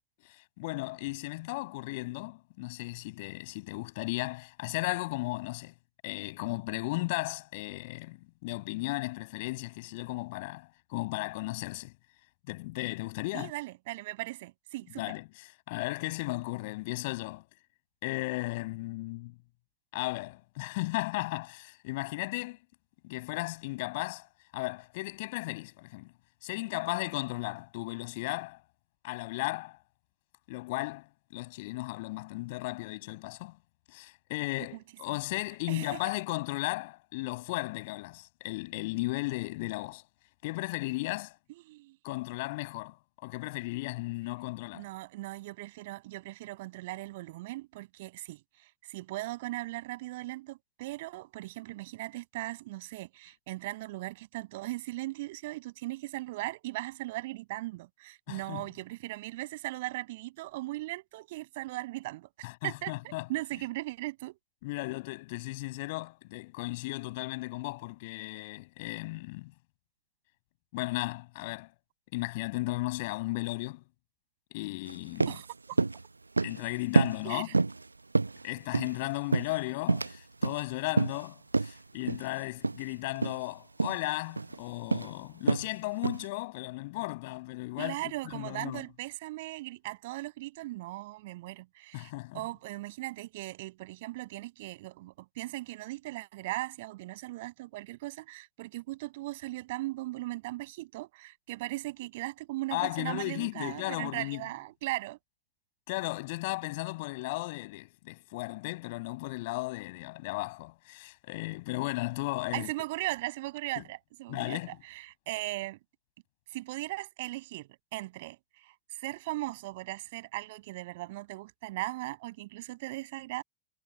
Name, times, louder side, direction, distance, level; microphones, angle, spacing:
voice 1, 0.2-5.7 6.0-11.9 12.5-13.5 15.0-17.4 18.0-19.4 19.9-22.6 23.0-24.3 24.5-26.1 26.4-28.6 29.0-29.8 30.5-33.6 33.9-40.0 40.4-41.3 42.0-43.0 43.2-44.9 58.3-58.6 62.4-63.3 64.6-69.5 70.7-71.7 72.1-73.8 74.5-75.3 76.4-77.5 78.4-88.8 91.9-92.5 102.7-104.4 105.9-112.7 114.3-114.8, left 22 dB, 50° left, 7.4 m, -35 dB
voice 2, 13.3-15.1 35.1-35.2 35.7-36.0 41.7-42.0 44.7-64.4 75.2-75.8 77.2-77.5 87.8-105.2 112.5-114.6 114.9-115.8 116.5-123.4, right 19 dB, 50° right, 7.0 m, -38 dB
sound 1, 74.9-75.0 75.2-75.4 75.8-76.0 76.4-76.6 77.0-77.2 77.5-77.8 78.1-79.0 79.3-80.2 80.4-80.6 81.0-81.2 81.5-81.7 82.1-82.3 82.6-82.8 83.2-83.4 83.8-84.0 84.4-84.6 84.9-85.1 85.5-85.7 86.0-86.3, right 3 dB, 80° right, 0.9 m, -27 dB
figure-of-eight pair, 90°, 0 cm